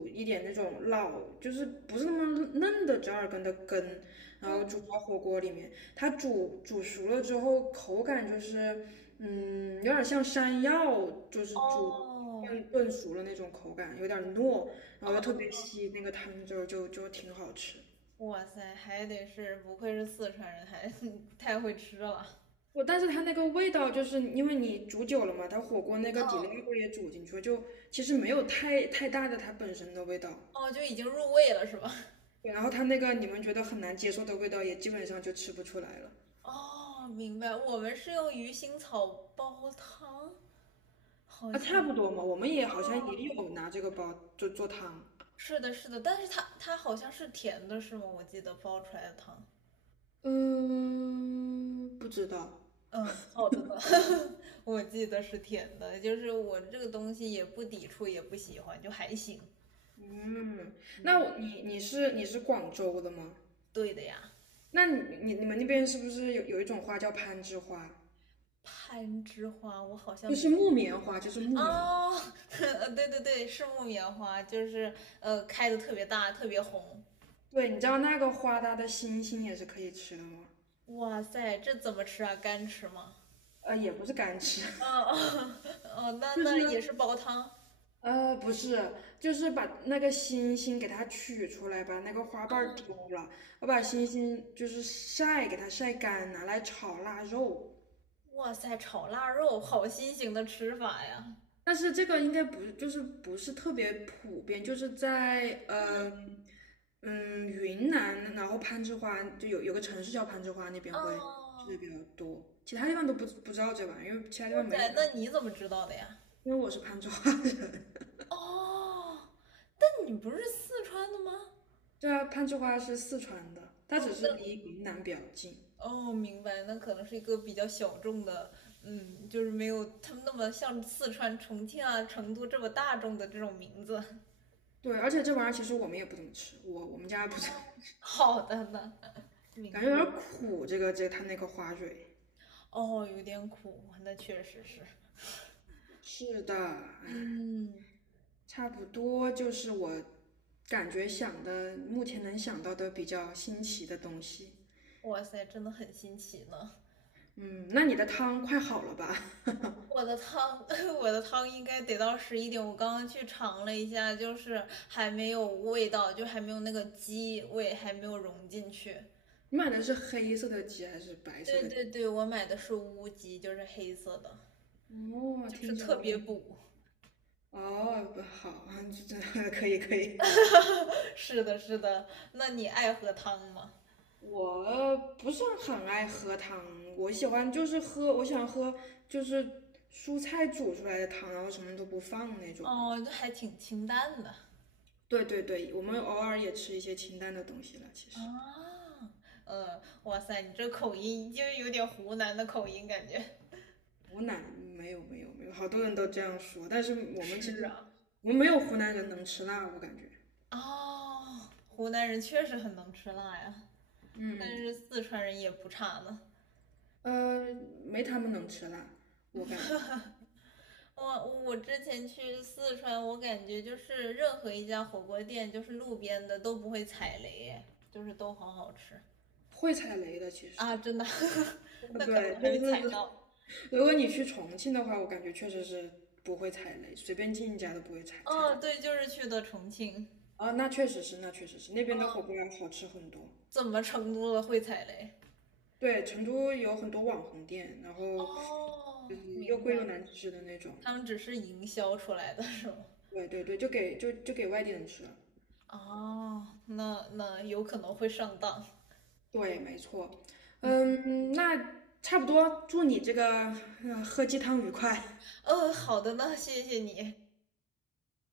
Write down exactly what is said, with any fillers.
一点那种老，就是不是那么嫩的折耳根的根，然后煮到火锅里面。它煮煮熟了之后，口感就是，嗯，有点像山药，就是煮哦炖炖熟了那种口感，有点糯，然后又特别稀，那个汤汁儿就就挺好吃。哇塞，还得是不愧是四川人，还太会吃了。我但是它那个味道，就是因为你煮久了嘛，它火锅那个底料味也煮进去了，就其实没有太太大的它本身的味道。哦，就已经入味了是吧？对，然后它那个你们觉得很难接受的味道，也基本上就吃不出来了。哦，明白。我们是用鱼腥草煲汤，好啊，差像不多嘛，我们也好像也有拿这个包就做汤。是的，是的，但是它它好像是甜的，是吗？我记得煲出来的汤。嗯，不知道。嗯，好的呢，我记得是甜的，就是我这个东西也不抵触，也不喜欢，就还行。嗯，那我你你是你是广州的吗？对的呀，那你你你们那边是不是有有一种花叫攀枝花？攀枝花我好像就是木棉花，就是木棉。哦，对对对，是木棉花，就是呃开的特别大，特别红。对，你知道那个花它的心心也是可以吃的吗？哇塞，这怎么吃啊？干吃吗？呃，也不是干吃，哦哦哦，那那也是煲汤。呃，不是，就是把那个星星给它取出来，把那个花瓣儿丢了，我把星星就是晒，给它晒干，拿来炒腊肉。哇塞，炒腊肉，好新型的吃法呀！但是这个应该不就是不是特别普遍，就是在呃嗯云南，然后攀枝花就有有个城市叫攀枝花，那边会吃的比较多，其他地方都不不知道这玩意儿，因为其他地方没有。哇塞，那你怎么知道的呀？因为我是攀枝花人。哦，但你不是四川的吗？对啊，攀枝花是四川的，它只哦，是那离云南比较近。哦，明白，那可能是一个比较小众的，嗯，就是没有他们那么像四川、重庆啊、成都这么大众的这种名字。对，而且这玩意儿其实我们也不怎么吃，我我们家不怎么吃，好的呢，感觉有明白。点苦，这个这个它那个花蕊。哦，有点苦，那确实是。是的，哎，嗯，差不多就是我感觉想的，目前能想到的比较新奇的东西。哇塞，真的很新奇呢。嗯，那你的汤快好了吧？我的汤，我的汤应该得到十一点。我刚刚去尝了一下，就是还没有味道，就还没有那个鸡味，还没有融进去。你买的是黑色的鸡还是白色的鸡？对对对，我买的是乌鸡，就是黑色的，哦，就是特听起来别补。哦，不好，这这可以可以。是的，是的。那你爱喝汤吗？我不是很爱喝汤，我喜欢就是喝，我想喝就是蔬菜煮出来的汤，然后什么都不放那种。哦，这还挺清淡的。对对对，我们偶尔也吃一些清淡的东西了，其实。啊，呃，哇塞，你这口音就有点湖南的口音感觉。湖南没有没有没有，好多人都这样说，但是我们其实是啊。我们没有湖南人能吃辣，我感觉。哦，湖南人确实很能吃辣呀，但嗯，是四川人也不差呢。呃，没他们能吃辣，我感觉。我我之前去四川，我感觉就是任何一家火锅店，就是路边的都不会踩雷，就是都好好吃会踩雷的，其实。啊，真的。那可能对，我还没踩就是到。如果你去重庆的话，我感觉确实是不会踩雷，随便进一家都不会踩踩哦，雷。对，就是去的重庆。啊，那确实是，那确实是，那边的火锅要好吃很多。怎么成都的会踩雷？对，成都有很多网红店，然后就哦，是又贵又明白，难吃的那种。他们只是营销出来的是吗？对对对，就给就就给外地人吃了。哦，那那有可能会上当。对，没错。嗯，那差不多，祝你这个呃喝鸡汤愉快。呃，好的呢，谢谢你。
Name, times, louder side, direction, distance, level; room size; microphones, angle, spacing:
voice 1, 0.0-11.9 12.4-17.8 22.7-30.4 32.4-36.1 41.5-45.0 50.2-52.5 53.0-53.2 53.5-53.6 60.0-63.4 64.7-67.9 70.3-71.8 77.5-80.5 83.6-84.9 86.4-86.7 88.0-97.6 101.7-106.7 107.0-111.2 111.7-114.9 116.4-117.8 122.0-125.6 134.8-137.9 139.7-141.9 146.0-147.4 148.5-150.0 150.7-154.5 157.4-159.8 169.5-171.5 174.9-176.0 177.5-180.1 184.2-189.5 189.9-192.7 195.1-198.3 204.1-207.7 208.2-210.1 214.2-214.6 217.0-218.9 219.3-219.7 229.5-230.6 231.9-232.9 233.5-235.9 236.2-238.4 240.4-243.3 245.8-248.5 249.1-250.8 253.1-255.1 259.3-261.7 262.0-265.1, right 2 dB, 60° right, 2.9 m, -34 dB
voice 2, 11.5-12.6 15.1-15.2 15.5-15.6 18.2-22.4 26.2-26.5 30.5-32.1 36.4-40.4 41.3-41.6 42.7-43.1 45.4-49.4 52.9-59.5 61.0-61.2 63.7-64.3 68.6-70.5 71.5-77.3 80.9-83.2 84.8-87.5 92.5-92.8 98.3-101.4 105.8-106.1 110.9-111.8 114.5-116.2 118.3-121.5 124.0-124.4 125.8-134.2 137.3-137.7 138.0-139.3 139.6-139.8 142.4-145.5 147.1-147.8 155.0-156.8 159.9-169.1 171.5-174.4 175.5-176.7 180.2-183.7 192.6-194.5 198.1-203.7 207.2-207.9 210.5-213.6 214.4-216.2 219.3-220.1 220.4-227.7 227.9-229.0 230.6-232.1 232.4-233.1 238.3-240.1 241.9-242.2 243.5-245.3 248.2-249.8 250.8-252.9 255.7-258.7 260.6-260.7 265.2-267.1, right 7 dB, 85° right, 1.2 m, -36 dB
26.5 x 12.5 x 4.2 m
cardioid pair, 90°, 20 cm